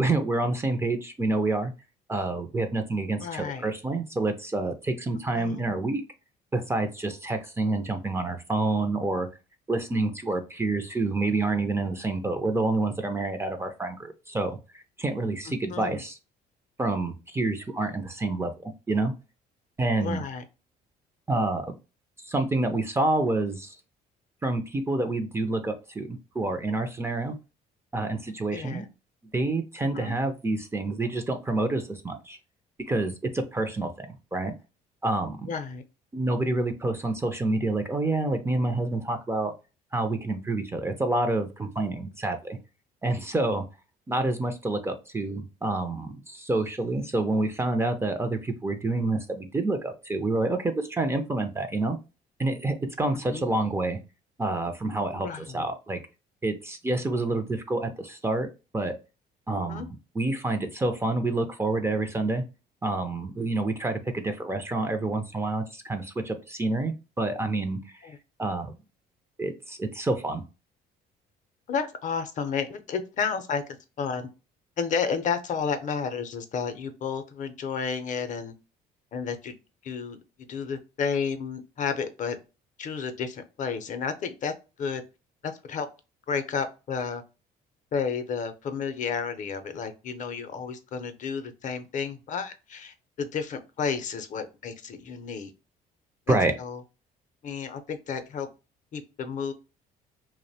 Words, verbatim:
we're on the same page. We know we are. Uh, we have nothing against each other Right. personally. So let's uh, take some time in our week besides just texting and jumping on our phone or listening to our peers who maybe aren't even in the same boat. We're the only ones that are married out of our friend group. So can't really seek Mhm. advice from peers who aren't in the same level, you know? And Right. uh, something that we saw was from people that we do look up to who are in our scenario uh, and situation, Yeah. they tend to Right. have these things. They just don't promote us as much because it's a personal thing, right? Um, Right. Nobody really posts on social media like, oh yeah, like me and my husband talk about how we can improve each other. It's a lot of complaining, sadly. And so not as much to look up to um, socially. So when we found out that other people were doing this that we did look up to, we were like, okay, let's try and implement that, you know? And it, it's gone such a Mhm. long way uh, from how it helps us Right. out. Like it's, yes, it was a little difficult at the start, but Mhm. um, we find it so fun. We look forward to every Sunday. Um, you know, we try to pick a different restaurant every once in a while, just to kind of switch up the scenery. But I mean, Yeah. uh, it's it's so fun. Well, that's awesome. It it it sounds like it's fun, and that and that's all that matters is that you both are enjoying it and and that you you you do the same habit but choose a different place. And I think that's good. That's what helps break up the say the familiarity of it. Like you know you're always going to do the same thing, but the different place is what makes it unique. And Right. so, I mean, I think that helps keep the mood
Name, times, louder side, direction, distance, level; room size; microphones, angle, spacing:
voice 1, 0.0-1.7 2.1-6.0 6.5-9.3 9.7-16.2 16.8-19.1 19.8-20.2 21.3-21.8 22.2-23.8 24.4-27.4 27.9-28.8 29.3-32.4 32.8-33.9 34.3-34.5 35.0-35.5 36.1-39.5 39.9-42.6 43.0-43.7 44.1-52.0 52.4-54.0 54.4-56.0 56.4-58.5 58.7-59.0 59.5-59.9 60.2-62.4 62.8-68.0 68.4-68.7 69.4-70.4 96.3-96.5, right 2 dB, 15° right, 0.4 m, -28 dB
voice 2, 3.2-3.7 5.3-5.6 15.5-16.0 20.0-20.4 28.5-28.8 29.9-30.1 35.5-35.8 53.3-53.5 55.2-55.6 59.7-59.9 68.0-68.2 71.7-73.6 74.0-74.3 74.8-78.5 79.1-79.5 79.8-80.2 80.5-82.4 82.8-84.5 84.8-85.0 85.4-85.9 86.3-87.2 87.9-95.5 96.3-96.8 97.4-98.5 98.9-99.5, left 6 dB, 50° left, 0.5 m, -31 dB
2.5 x 2.0 x 2.6 m
cardioid pair, 110°, 17 cm